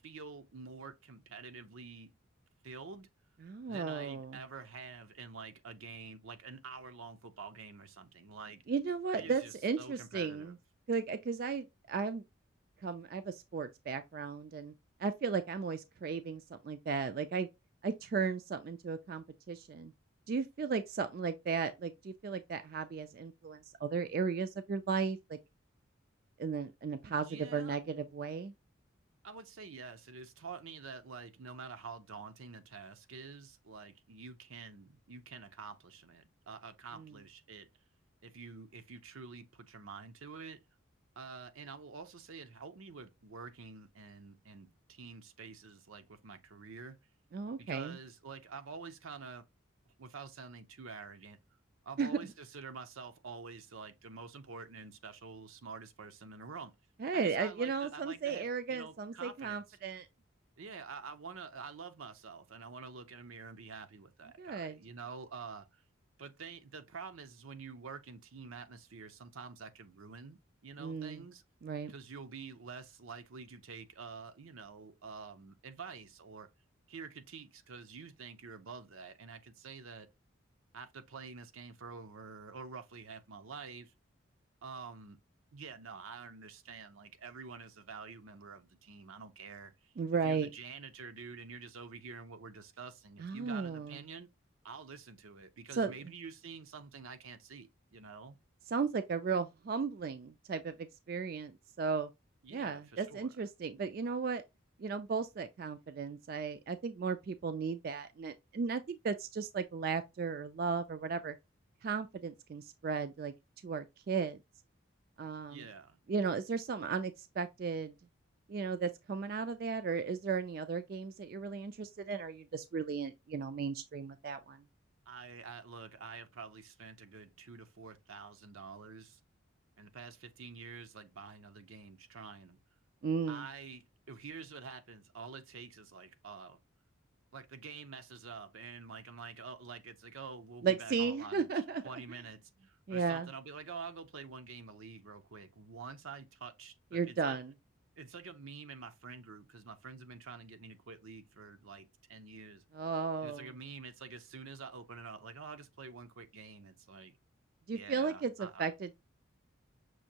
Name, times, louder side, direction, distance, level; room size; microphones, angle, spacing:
voice 1, 0.0-2.1 2.6-3.1 3.7-8.6 9.2-10.6 27.2-27.7 29.2-37.7 38.2-40.6 41.2-47.0 47.6-49.4 50.0-51.4 51.8-56.7 57.1-59.8 60.6-65.8 66.2-71.4 71.9-76.5 76.9-80.1 80.7-83.9 84.6-85.2 85.5-89.9 90.2-94.3 94.6-98.4 102.4-103.3 115.5-116.0 125.1-129.2 129.8-132.6 133.3-136.6 137.3-141.5 141.8-147.4 148.0-152.6 153.2-157.1 157.7-158.7, right 5 dB, 85° right, 0.7 m, -48 dB
voice 2, 3.4-4.4 8.7-10.6 10.9-12.2 12.8-14.7 15.0-17.5 17.8-19.9 20.3-25.4 26.4-28.5 37.0-37.1 47.3-48.0 52.0-52.2 57.0-60.1 64.4-64.8 70.8-71.2 71.6-71.9 90.0-90.5 93.2-94.0 95.7-96.1 98.7-102.1 102.5-104.4 104.8-111.4 111.8-113.3 113.6-114.4 115.2-115.7 116.1-117.9 118.5-124.6 133.0-133.5 140.6-141.8 142.9-143.3 146.9-147.5 152.7-153.5 157.7-158.9, right 5 dB, 45° right, 0.3 m, -35 dB
6.2 x 2.6 x 2.8 m
head